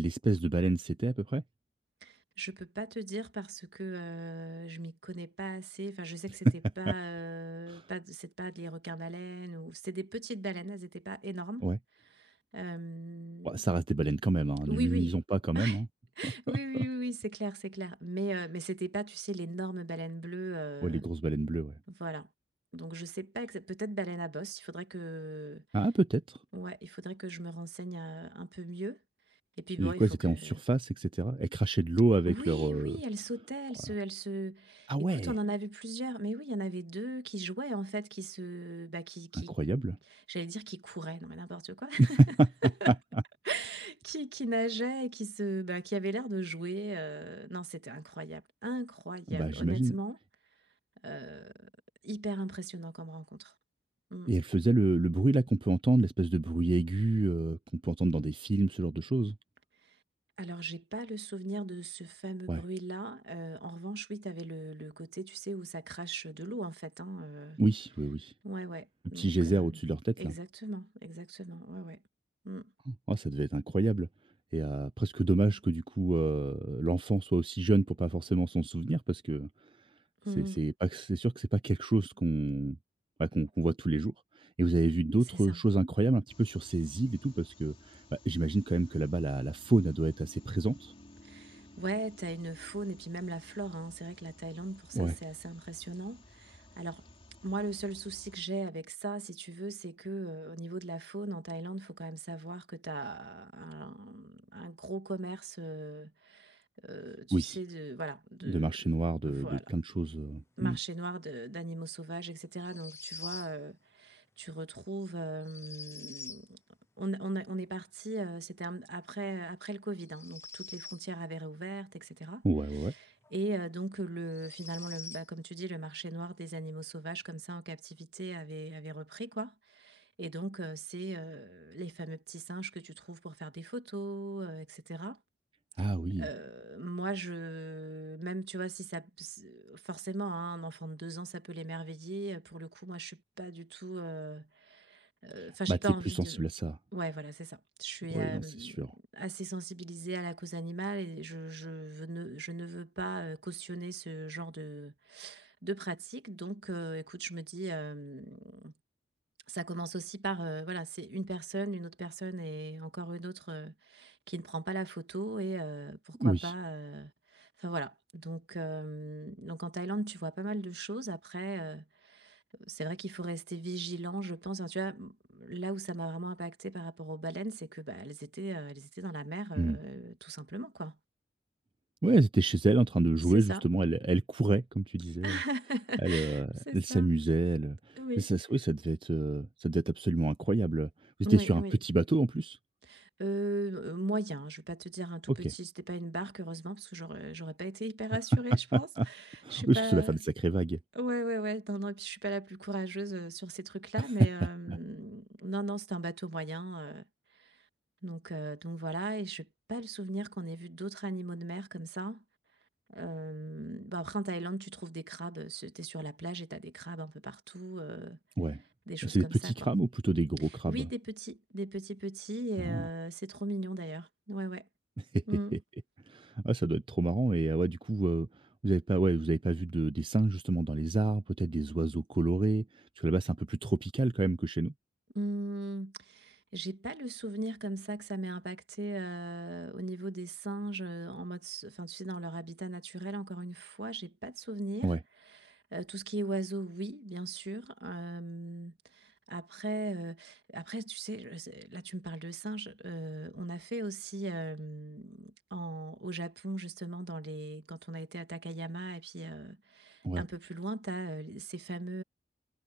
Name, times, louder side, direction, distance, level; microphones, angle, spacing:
voice 1, 0.0-1.4 6.9-7.0 7.7-7.8 11.6-11.8 13.4-15.9 16.2-16.9 20.8-21.8 25.7-26.4 29.8-33.0 34.9-35.3 39.5-40.0 42.0-42.3 42.9-43.0 49.3-50.0 54.3-59.3 62.5-62.6 67.6-68.3 69.1-70.3 72.9-74.1 74.5-79.5 80.4-82.8 83.2-90.9 94.9-95.2 107.3-107.6 108.4-110.8 122.4-122.9 135.8-136.3 145.4-145.8 146.0-146.8 148.1-148.9 166.2-166.5 179.6-179.8 182.0-185.4 186.0-192.6 198.7-199.1 199.4-200.8 204.7-204.8 218.4-218.6 219.0-220.9 222.6-222.9 225.1-225.2 226.1-234.7 244.8-245.0 260.0-260.2, right 2 dB, 30° right, 0.4 m, -29 dB
voice 2, 2.0-11.7 12.2-13.6 14.7-15.1 15.5-15.8 16.2-21.0 22.0-22.3 22.7-25.6 26.5-29.0 29.6-30.6 32.3-39.5 40.1-42.2 42.6-42.9 43.4-50.2 51.0-51.7 52.0-53.5 54.1-54.3 60.4-67.6 68.4-69.8 70.2-72.0 72.4-72.7 80.2-80.7 85.3-85.6 91.2-97.0 97.4-108.7 109.2-109.7 110.6-116.6 117.0-122.4 123.3-135.2 136.2-146.4 146.9-148.9 149.1-158.7 159.5-181.0 183.3-183.6 185.2-187.1 188.0-188.3 191.2-191.7 192.9-200.2 201.0-207.0 207.4-207.6 208.0-212.2 212.9-218.2 218.9-219.7 220.7-224.7 225.3-225.5 235.2-244.9 245.4-262.0, right 2 dB, 65° right, 2.1 m, -38 dB
sound 1, 86.3-98.4, left 1 dB, 30° left, 3.8 m, -56 dB
sound 2, 112.6-113.5 115.4-116.5 120.0-121.1 123.2-123.3 124.3-125.3, left 4 dB, 15° left, 0.7 m, -45 dB
head